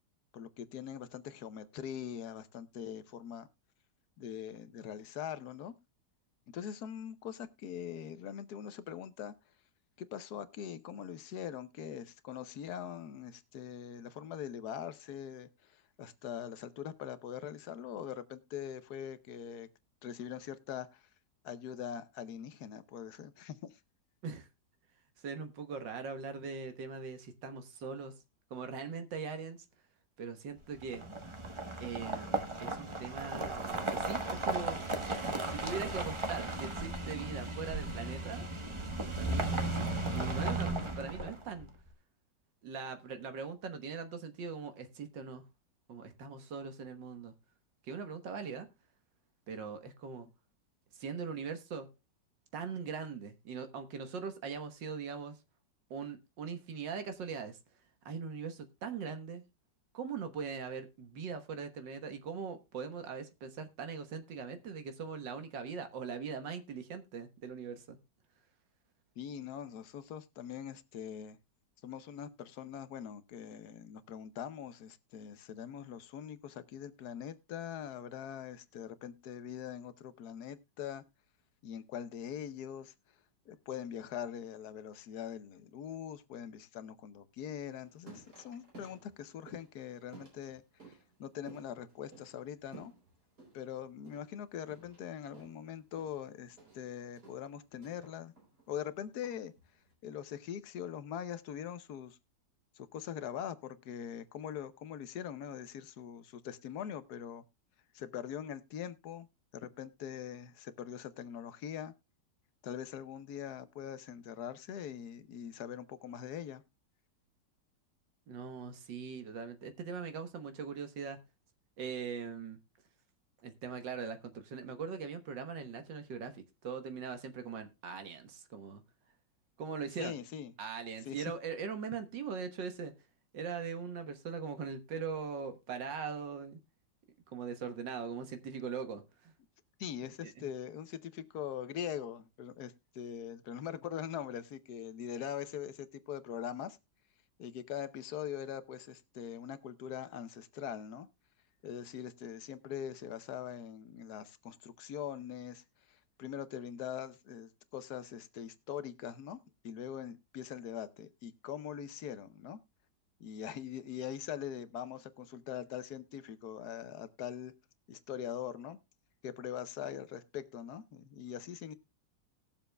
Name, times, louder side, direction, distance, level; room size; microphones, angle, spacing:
voice 1, 0.3-3.5 4.2-5.7 6.5-9.3 10.0-19.7 20.0-21.0 21.4-23.8 69.2-71.4 71.8-81.0 81.6-82.9 83.5-92.9 93.5-98.3 98.7-99.5 100.0-102.2 102.8-107.4 107.9-109.3 109.5-111.9 112.6-116.6 130.0-130.5 131.0-131.3 139.8-146.8 147.4-151.1 151.6-155.6 155.9-162.6 163.2-167.5 167.9-168.8 169.2-171.7, left 9 dB, 65° left, 1.2 m, -42 dB
voice 2, 25.2-28.1 28.5-29.6 30.2-31.0 31.8-34.8 35.5-38.5 39.2-41.7 42.6-45.5 45.9-47.3 47.9-48.7 49.5-50.3 51.0-51.9 52.5-55.4 55.9-57.6 58.1-59.4 59.9-68.0 118.3-121.2 121.8-122.6 123.4-126.4 126.6-128.8 129.6-130.1 130.6-132.9 133.3-136.6 137.3-139.3 140.2-140.5, right 6 dB, 80° right, 1.9 m, -41 dB
sound 1, 30.8-41.6, right 2 dB, 25° right, 0.7 m, -35 dB
sound 2, 87.6-99.9, right 3 dB, 60° right, 4.4 m, -57 dB
19.0 x 7.2 x 2.2 m
omnidirectional pair, 1.9 m